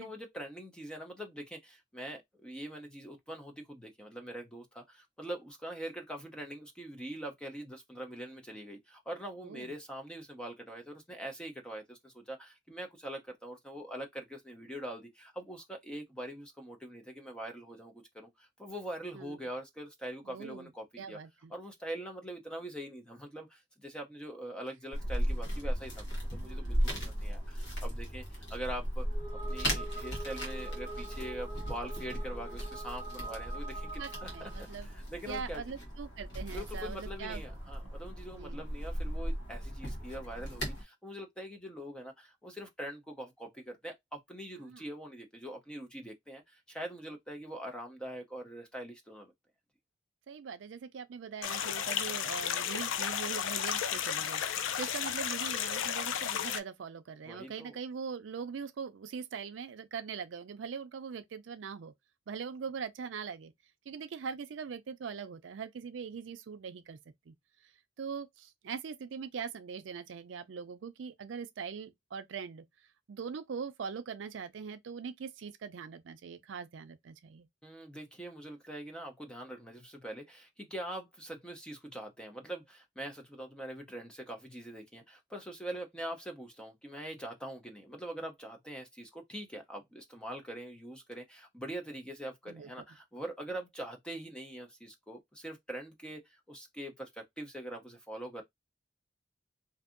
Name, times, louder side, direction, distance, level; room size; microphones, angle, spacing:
voice 1, 0.0-21.2 21.5-26.0 26.3-29.0 29.5-33.9 34.2-35.6 36.5-49.3 57.2-57.8 77.6-98.4, right 1 dB, 5° left, 0.5 m, -43 dB
voice 2, 9.4-9.7 19.1-19.4 20.3-20.7 21.0-21.5 26.4-26.9 34.0-34.9 35.3-37.4 38.3-38.6 44.6-44.8 50.3-61.9 62.3-63.5 63.9-67.0 67.3-67.4 68.0-72.6 73.1-77.5 92.5-92.7, right 6 dB, 75° right, 0.4 m, -42 dB
sound 1, 24.9-40.8, equal, 65° left, 1.1 m, -37 dB
sound 2, 29.0-34.7, right 2 dB, 40° left, 0.7 m, -45 dB
sound 3, 51.4-56.6, left 9 dB, 90° left, 0.4 m, -33 dB
2.6 x 2.5 x 2.5 m
head